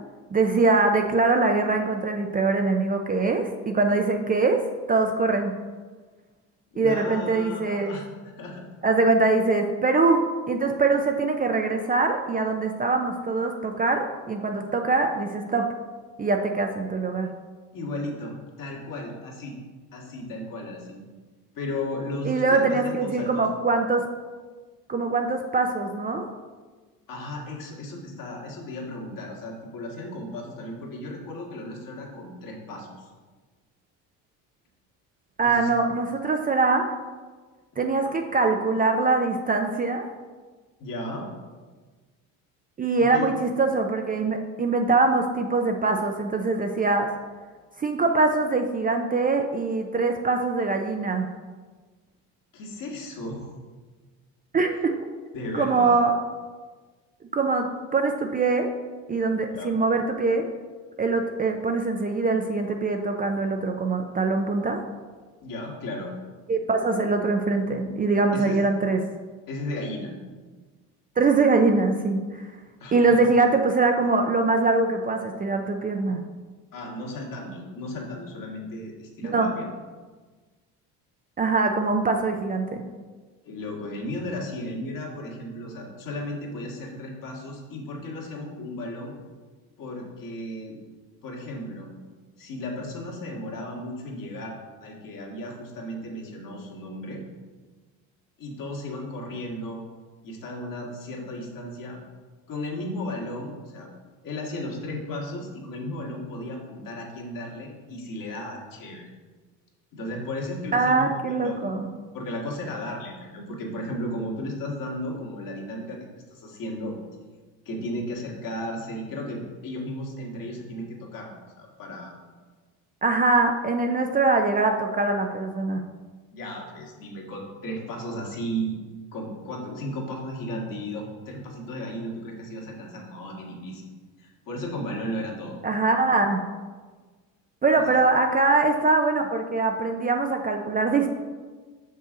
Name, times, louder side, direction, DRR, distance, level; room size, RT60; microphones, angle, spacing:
voice 1, 0.3-4.6 4.9-5.5 6.8-7.9 8.8-15.7 16.2-17.3 22.2-24.0 24.9-26.3 35.4-36.9 37.8-40.1 42.8-47.1 47.8-51.3 54.5-55.0 55.5-56.1 57.3-58.7 59.1-60.4 61.0-64.8 66.5-69.0 71.2-72.5 72.9-76.2 79.2-79.5 81.4-82.8 110.7-111.9 123.0-125.8 135.6-136.4 137.6-141.1, right 3 dB, 20° right, 4 dB, 0.5 m, -23 dB
voice 2, 6.7-8.6 17.7-19.6 19.9-21.0 21.5-23.4 27.1-33.1 35.4-35.7 40.8-41.3 43.0-43.3 52.5-53.5 55.3-56.0 59.6-59.8 65.4-66.1 68.3-68.6 69.5-70.1 72.8-73.1 76.7-79.6 83.4-89.1 89.8-90.8 91.2-91.9 92.4-97.2 98.4-99.8 100.2-102.0 102.5-103.9 104.2-109.1 109.9-111.7 112.1-116.0 116.3-116.9 117.6-122.1 126.3-128.8 129.1-133.8 134.2-135.6 137.7-137.8, left 1 dB, 55° left, -1 dB, 1.8 m, -35 dB
6.2 x 5.5 x 3.7 m, 1.4 s
supercardioid pair, 95°, 39 cm